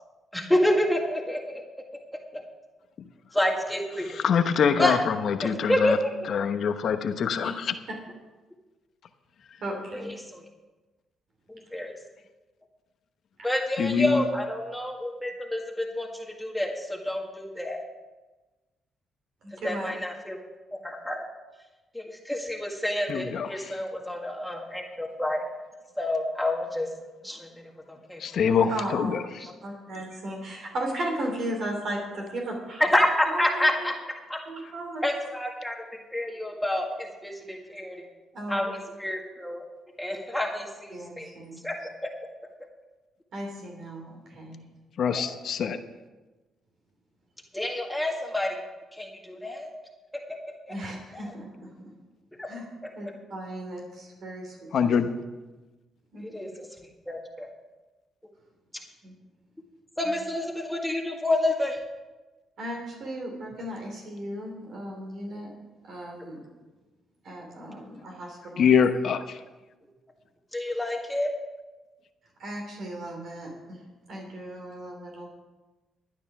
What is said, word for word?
Flights get quicker. Clear for takeoff, runway two three left, uh, Angel Flight two six seven. Okay. He's sweet. He's very sweet. But Daniel, mm-hmm. I don't know if Miss Elizabeth wants you to do that, so don't do that. Because that on. might not feel good for her. Because he was saying Here that your son was on the um, Angel flight. So I was just sure that it was okay. Stable. Oh, so good. Okay, see. I was kind of confused. I was like, does he have a That's why I tried to tell you about his vision integrity, oh. how he's spiritual, and how he sees yes, things. I see now. Okay. For us, set. Daniel, ask somebody, can you do that? It's fine. It's very sweet. one hundred. It is a sweet gesture. So, Miss Elizabeth, what do you do for a living? I actually work in the I C U um, unit um, at um, a hospital. Gear up. Do you like it? I actually love it. I do. I love it.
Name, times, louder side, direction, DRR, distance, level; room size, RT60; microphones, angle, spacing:
voice 1, 0.3-1.5 2.1-2.4 3.3-4.2 4.8-5.0 5.4-6.1 9.9-10.4 11.5-11.9 13.4-17.8 19.6-20.4 20.8-21.2 21.9-25.4 26.0-26.9 27.2-27.5 28.1-28.2 29.4-29.5 32.8-33.9 34.3-34.4 35.0-35.7 36.1-37.9 38.5-39.6 40.0-41.3 41.6-41.7 45.1-45.2 47.5-48.6 48.9-49.7 51.1-51.2 52.4-52.5 56.2-56.7 57.1-57.5 60.0-61.8 70.5-71.3, left 1 dB, 5° left, 1 dB, 1.7 m, -28 dB
voice 2, 4.1-6.0 6.3-7.7 13.8-14.2 23.1-23.8 28.2-29.2 45.0-45.8 54.7-55.1 68.6-69.4, left 7 dB, 65° left, 8 dB, 0.9 m, -24 dB
voice 3, 9.6-10.2 13.4-13.5 19.4-19.9 28.7-29.2 29.6-32.8 33.3-33.6 34.4-35.0 37.5-37.6 38.3-38.7 40.9-41.7 43.3-44.6 50.7-51.9 52.5-52.6 52.9-54.9 56.1-56.3 59.0-59.1 62.6-65.5 65.8-66.4 67.2-68.7 72.4-73.8 74.1-75.3, right 1 dB, 65° right, 0 dB, 3.1 m, -36 dB
13.0 x 9.5 x 6.0 m, 1.2 s
cardioid pair, 90°, 0 cm